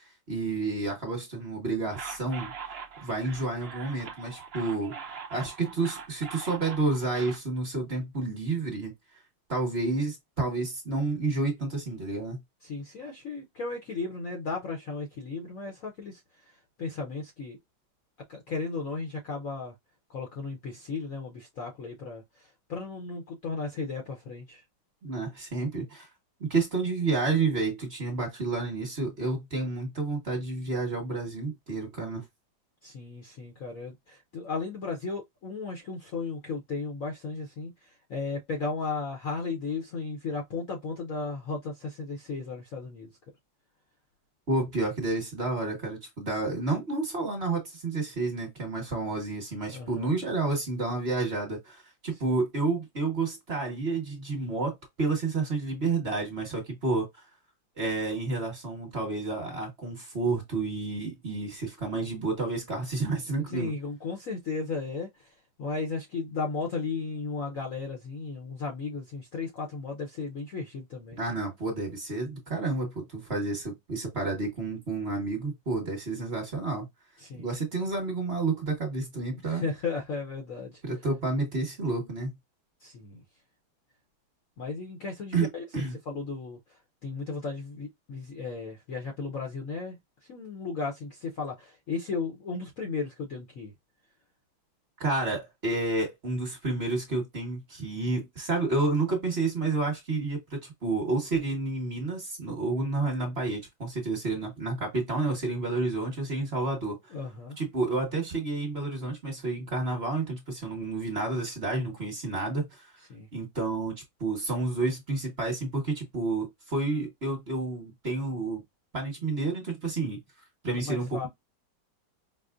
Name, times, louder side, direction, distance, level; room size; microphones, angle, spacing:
voice 1, 0.3-2.5 3.0-4.9 5.3-8.9 9.5-12.4 25.0-26.1 26.4-32.2 44.5-57.1 57.8-63.7 71.2-76.9 77.4-79.7 80.8-82.3 85.3-85.5 85.7-86.0 95.0-107.0 107.6-112.9 113.3-113.9 114.2-118.6 118.9-120.2 120.6-121.3, right 3 dB, 35° right, 1.4 m, -30 dB
sound 1, 1.9-7.4, right 6 dB, 65° right, 0.6 m, -42 dB
voice 2, 12.6-16.2 16.8-17.6 18.3-19.7 20.1-24.6 32.8-43.1 49.7-50.2 63.5-65.3 65.6-71.2 77.2-77.5 79.5-80.8 82.8-83.2 84.6-85.6 86.1-86.6 87.0-90.0 90.3-93.7 107.1-107.6 113.1-113.3 120.8-121.3, left 4 dB, 55° left, 1.0 m, -35 dB
5.0 x 2.1 x 2.4 m
omnidirectional pair, 2.1 m